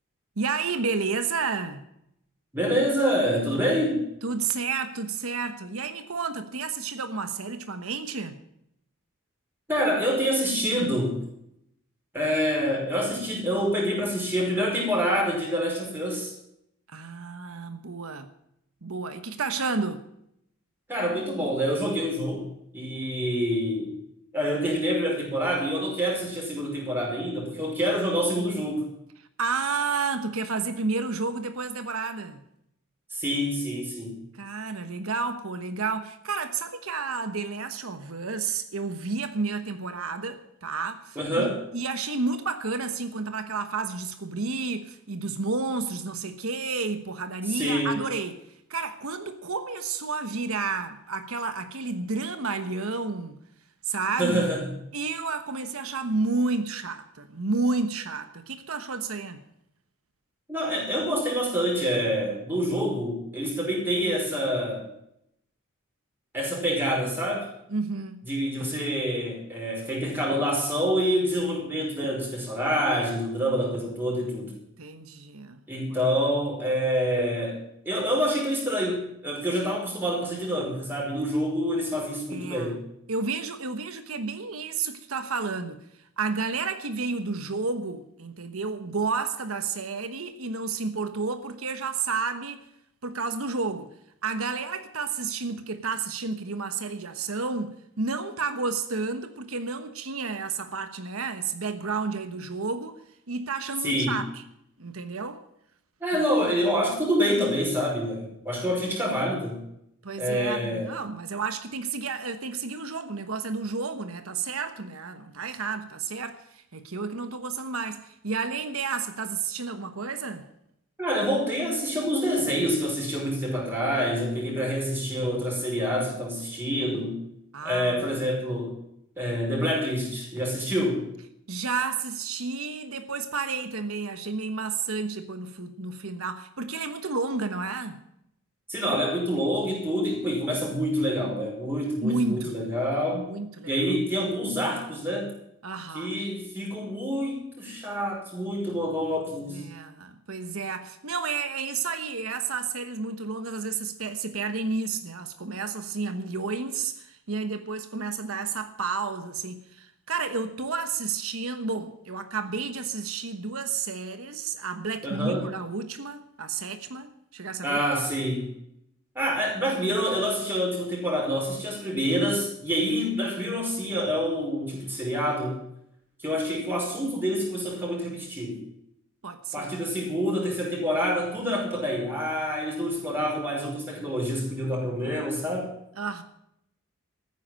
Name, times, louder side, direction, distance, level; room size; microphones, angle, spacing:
voice 1, 0.4-1.8 4.2-8.3 16.9-18.3 18.8-20.0 29.2-32.4 34.3-53.4 53.8-54.5 54.9-59.4 67.7-68.2 74.8-75.6 82.3-82.8 83.1-85.8 86.2-92.6 93.0-93.9 94.2-103.0 103.3-104.4 104.8-105.4 106.1-106.2 110.0-120.5 127.5-128.2 131.5-138.0 142.0-142.6 143.1-143.7 145.6-146.2 149.5-167.8 172.8-173.0 179.2-179.7 186.0-186.2, right 4 dB, 85° right, 1.2 m, -31 dB
voice 2, 2.5-4.0 9.7-11.2 12.1-16.3 20.9-22.4 22.7-23.9 24.3-28.8 33.1-34.2 41.2-41.6 47.5-48.0 54.2-54.6 60.5-64.9 66.3-67.5 68.3-74.5 75.7-82.8 103.8-104.2 106.0-109.6 110.2-110.9 121.0-127.2 127.6-128.7 129.2-131.0 138.7-143.2 143.7-145.3 145.9-149.6 165.0-165.5 167.6-168.4 169.2-175.6 176.2-178.6 179.5-185.7, equal, 10° right, 5.5 m, -27 dB
14.5 x 9.8 x 7.5 m
head